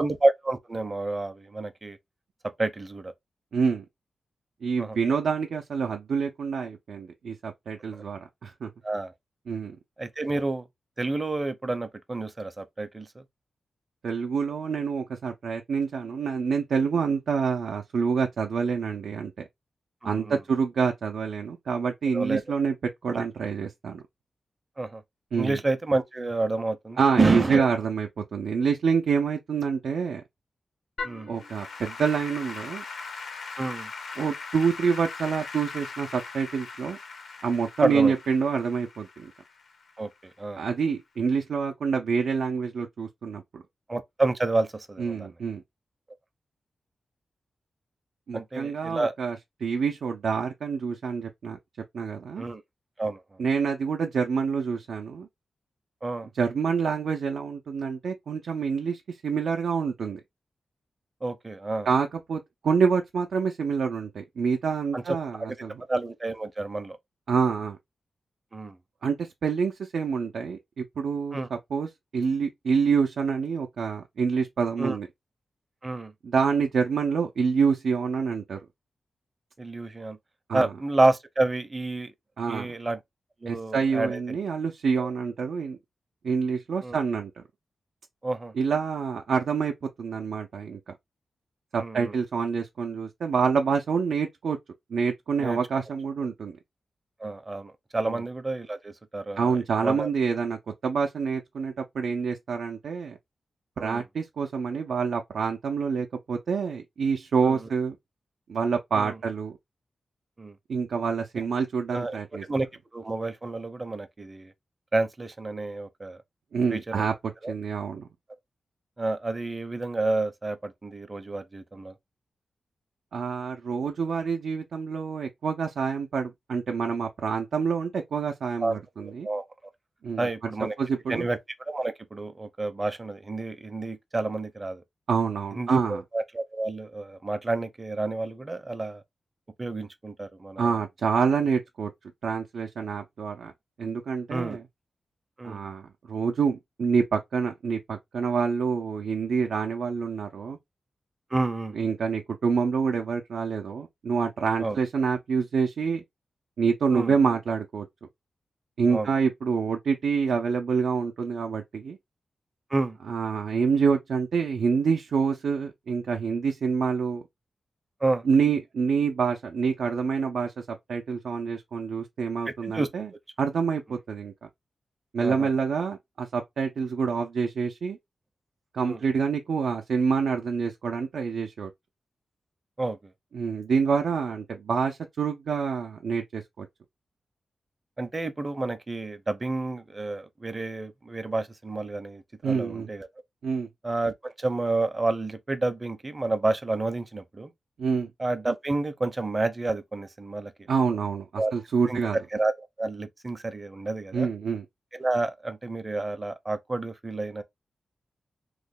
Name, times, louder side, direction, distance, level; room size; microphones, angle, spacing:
voice 1, 0.0-2.0 2.6-3.1 4.8-5.0 7.9-8.0 8.8-9.1 10.0-10.7 11.0-13.1 20.0-20.4 22.1-22.4 23.1-23.3 24.8-25.0 25.4-27.7 31.0-31.3 33.6-33.9 37.8-38.1 40.0-40.1 40.4-40.6 43.9-45.3 48.3-49.1 52.4-52.6 53.0-53.2 56.0-56.3 61.2-61.9 64.9-65.6 65.9-67.0 68.5-68.8 71.3-71.5 74.8-75.0 75.8-76.1 79.6-80.2 80.5-82.1 82.5-83.0 83.4-84.4 85.0-85.1 86.8-87.0 88.2-88.5 91.7-92.1 95.4-95.6 97.2-100.1 103.8-104.0 107.4-107.7 108.9-109.2 110.4-110.6 111.9-112.2 112.5-112.7 112.9-114.5 114.9-116.2 116.7-117.1 117.4-117.5 119.0-121.9 128.6-129.4 130.2-130.7 131.1-131.4 131.7-134.8 135.5-139.0 139.6-140.8 144.3-144.6 145.4-145.6 151.3-151.8 154.6-154.8 156.9-157.1 158.9-159.1 162.7-163.0 168.0-168.2 172.6-172.9 175.2-175.5 178.8-179.0 182.8-183.0 188.0-193.1 193.8-197.5 198.2-200.5 201.4-201.5 201.9-202.0 202.3-204.3 204.9-207.4, right 2 dB, 25° right, 0.5 m, -29 dB
voice 2, 3.5-3.8 4.6-8.7 9.5-9.8 14.0-19.5 20.0-22.8 23.0-24.0 25.3-25.6 27.0-30.2 31.3-32.8 34.2-37.0 37.4-39.3 40.6-43.6 45.0-45.6 48.3-49.4 49.6-51.6 51.9-52.4 53.4-55.3 56.3-60.2 61.9-65.8 67.3-67.8 69.0-75.1 76.2-78.6 80.5-80.7 82.4-82.7 83.5-85.8 86.2-87.3 88.5-90.8 91.7-94.6 94.9-96.6 98.1-98.2 99.4-103.2 103.8-108.0 108.5-109.6 110.7-112.4 116.5-117.1 117.5-118.1 123.1-129.3 130.0-130.3 130.8-131.3 135.1-136.0 140.6-141.9 142.2-143.5 143.8-144.6 145.4-150.6 151.7-156.0 156.6-157.9 158.8-162.0 163.1-167.2 168.2-173.1 173.4-174.5 175.1-178.0 178.7-181.7 183.3-186.7 192.4-192.9 193.4-193.7 197.8-198.1 200.7-202.2 204.1-204.6, right 5 dB, 80° right, 0.4 m, -27 dB
Applause / Keyboard (musical), 31.0-40.3, left 4 dB, 75° left, 0.7 m, -40 dB
3.1 x 2.1 x 3.5 m
wide cardioid pair, 120°, 0 cm